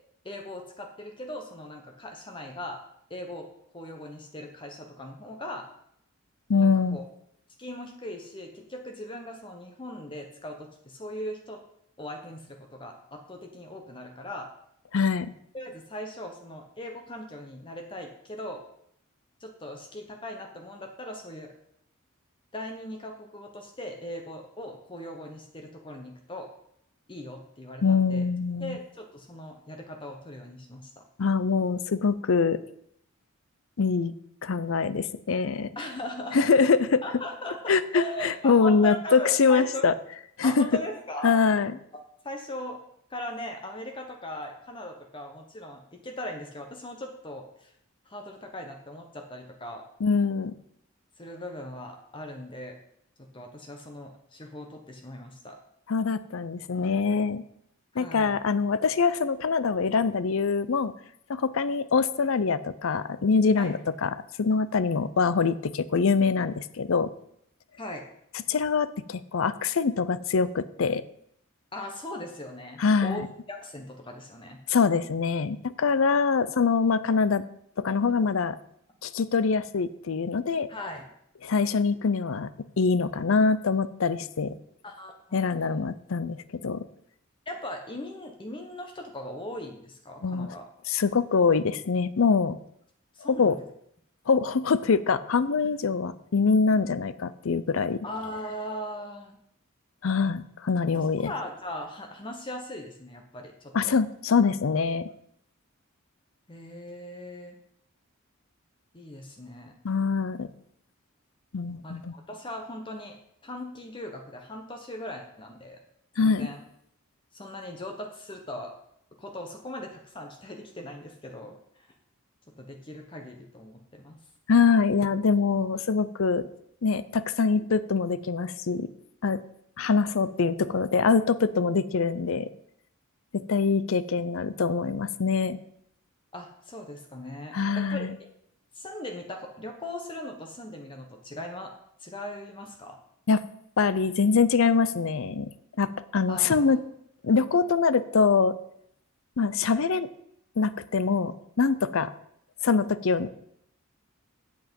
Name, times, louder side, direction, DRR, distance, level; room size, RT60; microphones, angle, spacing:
voice 1, 0.2-2.8 3.1-3.5 3.7-5.7 6.6-7.0 7.6-11.6 12.0-14.5 15.5-18.6 19.4-21.5 22.5-26.5 27.1-28.2 28.6-31.0 35.8-36.5 37.0-39.9 40.4-41.4 42.2-42.8 43.1-47.7 48.1-49.9 51.2-52.8 53.3-55.6 57.9-58.4 63.6-63.7 67.8-68.0 71.7-74.6 80.7-81.1 84.8-85.9 87.5-90.7 93.1-93.6 98.0-99.4 101.0-103.9 106.5-107.6 108.9-109.7 111.8-115.8 116.2-116.6 117.3-118.7 119.2-121.6 122.6-124.2 136.3-138.3 138.7-141.7 142.0-143.0 146.3-146.8, left 1 dB, 25° left, 3 dB, 0.9 m, -39 dB
voice 2, 6.5-7.0 14.9-15.3 27.8-28.8 31.2-32.6 33.8-34.1 34.4-35.7 36.3-37.0 37.7-39.9 40.4-40.7 41.2-41.7 50.0-50.5 55.9-57.4 58.0-60.9 61.3-64.1 64.4-67.1 68.5-71.0 72.8-73.2 74.7-77.4 77.8-78.6 79.0-80.7 81.4-82.5 82.8-84.5 85.3-86.8 90.2-90.5 90.9-92.6 93.2-93.6 94.3-98.0 100.0-101.3 103.7-105.1 109.8-110.5 111.5-112.1 116.2-116.5 124.5-126.5 126.8-128.9 129.2-129.4 129.8-132.5 133.3-135.6 137.5-138.1 143.3-143.4 143.8-145.5 145.8-146.8 147.2-148.5 149.4-150.1 150.6-152.1 152.6-153.3, left 5 dB, 70° left, 16 dB, 0.5 m, -24 dB
8.5 x 7.9 x 5.3 m, 0.72 s
head